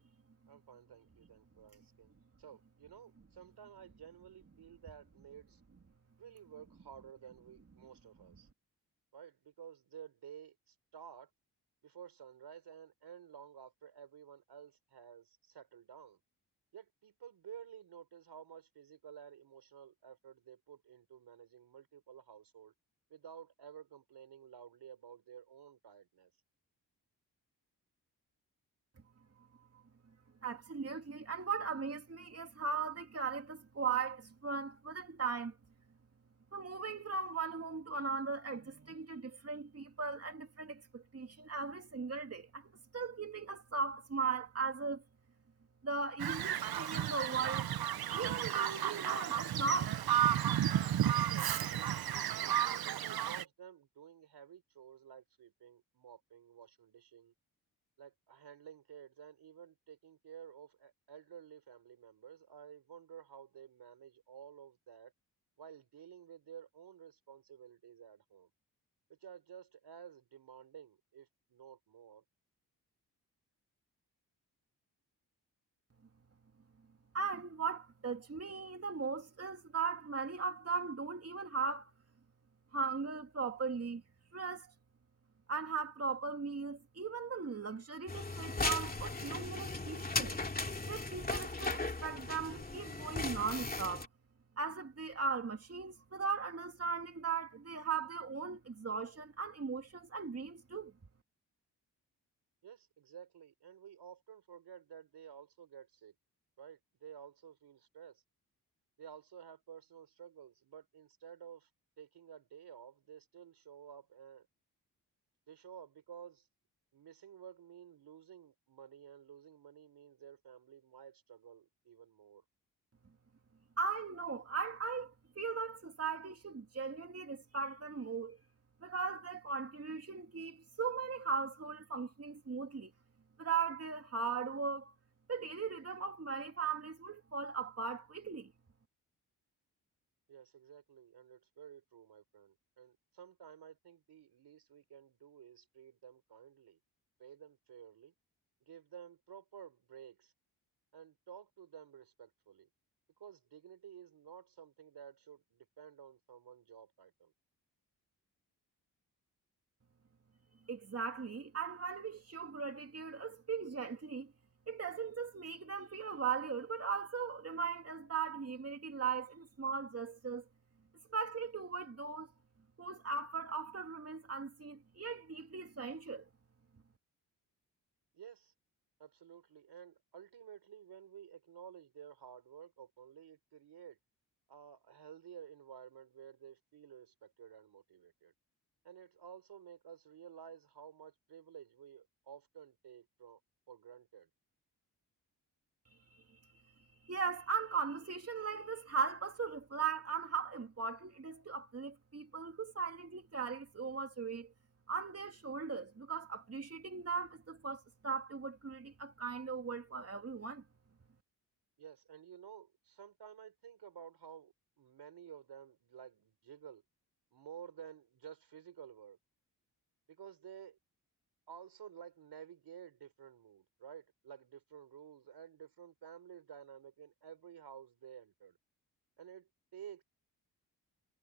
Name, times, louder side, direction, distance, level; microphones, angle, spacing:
voice 1, 0.5-5.6 6.2-8.5 9.1-11.3 11.8-16.2 16.7-22.7 23.1-26.3 51.2-51.8 52.1-57.3 58.0-65.1 65.6-68.5 69.1-72.2 102.6-106.1 106.6-108.2 109.0-111.7 112.0-114.5 115.5-116.5 116.9-122.4 140.3-146.8 147.2-148.1 148.6-150.3 150.9-152.7 153.2-157.3 178.1-178.5 179.0-184.0 184.5-188.3 188.8-193.4 193.7-194.3 211.8-216.8 217.3-219.2 220.1-220.8 221.5-228.6 229.2-230.0, right 8 dB, 85° right, 4.5 m, -53 dB
voice 2, 30.4-35.6 36.5-45.0 45.8-47.7 48.1-50.0 77.1-81.9 82.7-84.0 84.3-84.7 85.5-90.4 90.9-94.1 94.6-100.9 123.8-128.4 128.8-132.9 133.4-134.9 135.3-138.5 160.7-164.3 164.7-170.4 171.1-172.3 172.8-176.2 196.1-196.5 197.0-204.5 204.9-210.6, right 5 dB, 40° right, 2.4 m, -38 dB
Bird vocalization bird call bird song, 46.2-53.4, right 11 dB, 65° right, 0.7 m, -33 dB
sound 1, 88.1-94.1, left 3 dB, 25° left, 2.6 m, -37 dB
cardioid pair, 85°, 39 cm